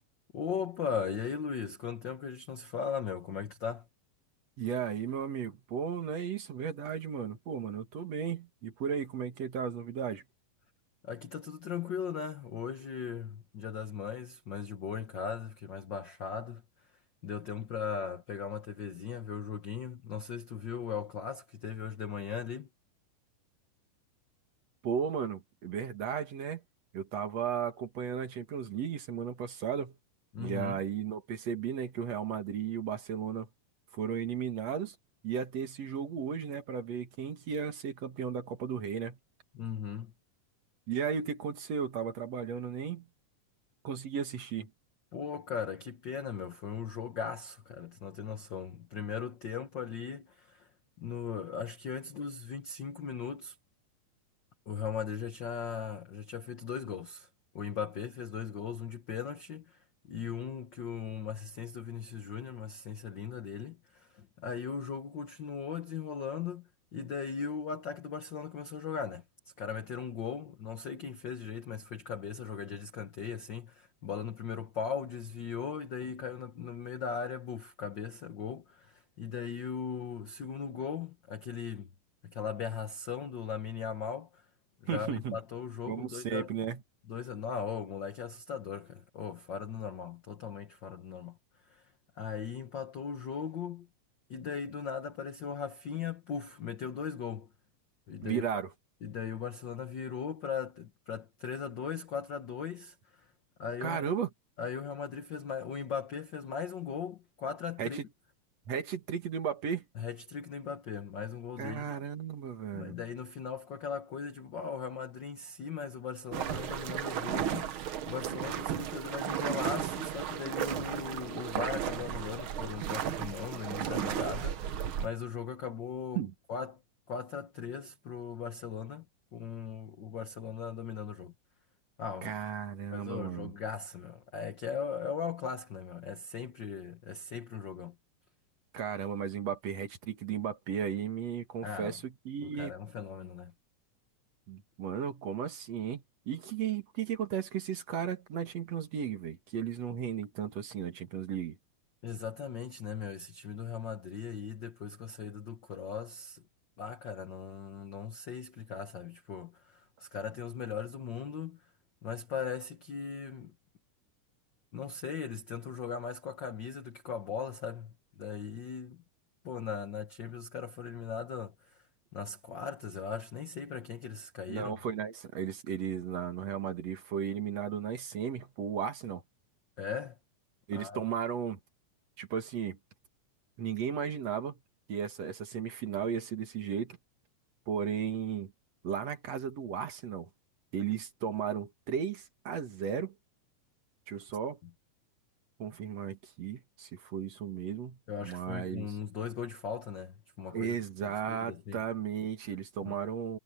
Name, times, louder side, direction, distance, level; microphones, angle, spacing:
voice 1, 0.3-3.9 11.0-16.9 17.2-22.7 30.3-30.8 39.5-40.1 45.1-50.7 51.0-53.5 54.7-57.3 57.5-69.2 69.6-81.9 82.2-84.4 84.8-86.5 87.1-91.4 91.6-91.9 92.2-93.9 94.3-97.5 98.1-98.5 99.0-103.3 103.6-104.0 104.6-108.0 109.9-111.9 112.7-126.2 126.5-126.8 127.1-129.0 129.3-131.3 132.0-132.4 132.9-138.0 141.6-141.9 142.4-143.5 152.0-156.4 156.8-161.6 162.0-163.5 164.7-169.0 169.4-171.9 172.1-174.7 179.8-180.2 180.7-181.0 198.1-200.8 201.0-201.8 202.8-202.9, left 7 dB, 75° left, 1.0 m, -38 dB
voice 2, 4.6-10.2 24.8-26.6 26.9-30.0 30.4-33.5 33.9-35.0 35.2-39.2 40.9-43.1 43.8-44.7 84.9-85.4 85.8-86.8 98.2-98.7 103.8-104.3 107.8-108.0 108.7-109.9 111.6-113.0 126.1-126.3 132.2-133.5 138.7-142.7 144.5-151.6 174.5-179.2 180.7-181.6 182.2-182.8 183.6-184.6 184.9-187.0 187.7-188.5 188.8-190.3 190.7-193.1 194.1-194.6 195.6-198.9 200.5-203.4, right 8 dB, 55° right, 2.7 m, -35 dB
sound 1, 116.3-125.1, right 9 dB, 70° right, 1.2 m, -34 dB
omnidirectional pair, 3.7 m